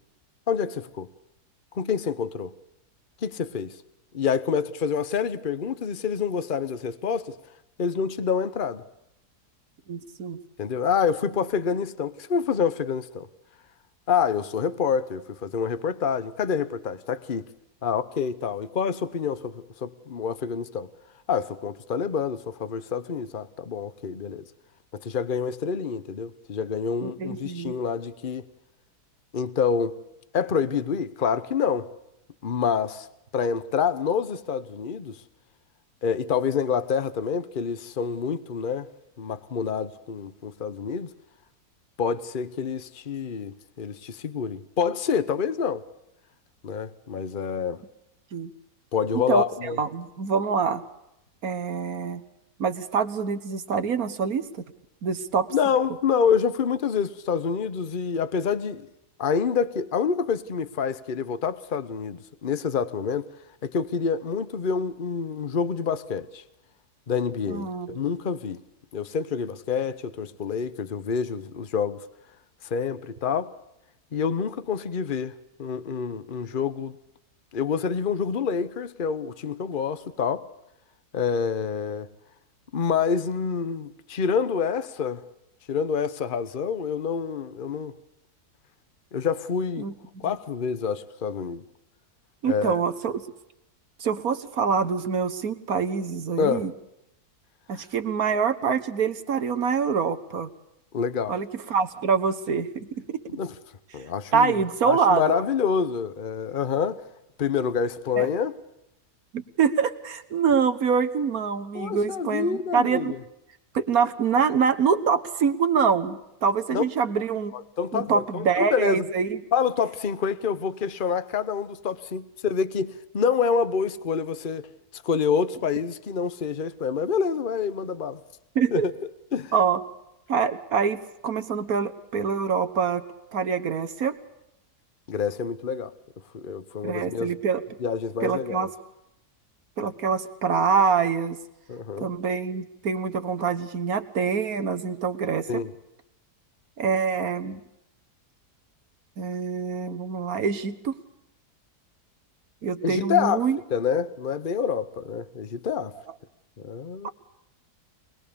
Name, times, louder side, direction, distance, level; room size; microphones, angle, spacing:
voice 1, 0.5-1.1 1.7-2.5 3.2-3.8 4.1-7.4 7.8-8.8 10.6-13.3 14.1-17.4 17.8-20.9 21.3-24.4 24.9-28.5 29.3-30.0 30.3-31.9 32.4-33.1 33.3-35.2 36.0-38.9 39.2-41.1 42.0-45.8 46.6-47.8 48.9-49.8 55.5-58.9 59.2-63.3 63.6-66.4 67.1-68.6 68.9-72.1 72.6-73.5 74.1-75.3 75.6-77.0 77.5-80.5 81.1-82.1 82.7-85.2 85.7-87.9 89.1-89.9 90.2-91.6 92.4-92.8 96.4-96.7 100.9-101.4 103.3-103.5 103.9-107.0 107.4-108.5 111.7-113.2 116.7-116.8 117.5-119.0 119.5-124.7 124.9-128.2 128.7-128.9 129.3-129.5 135.1-135.9 136.3-137.3 137.8-138.7 141.7-142.1 145.5-145.7 152.8-153.4 153.7-155.9 156.6-157.1, left 6 dB, 35° left, 1.0 m, -27 dB
voice 2, 9.9-10.4 27.0-27.8 48.3-48.5 49.1-49.4 49.8-50.8 51.4-52.2 52.6-54.7 55.0-55.5 67.5-67.9 89.8-90.3 92.4-93.2 94.0-96.7 97.7-100.5 101.3-103.2 104.3-105.4 108.2-108.3 109.3-113.2 113.7-117.5 117.9-119.4 128.6-128.9 129.5-129.8 130.3-134.2 136.8-137.6 138.2-138.7 139.8-141.4 142.0-145.6 146.8-147.6 149.2-151.0 152.6-153.6 157.0-157.1, right 6 dB, 60° right, 1.7 m, -25 dB
23.5 x 21.0 x 7.0 m
omnidirectional pair, 1.8 m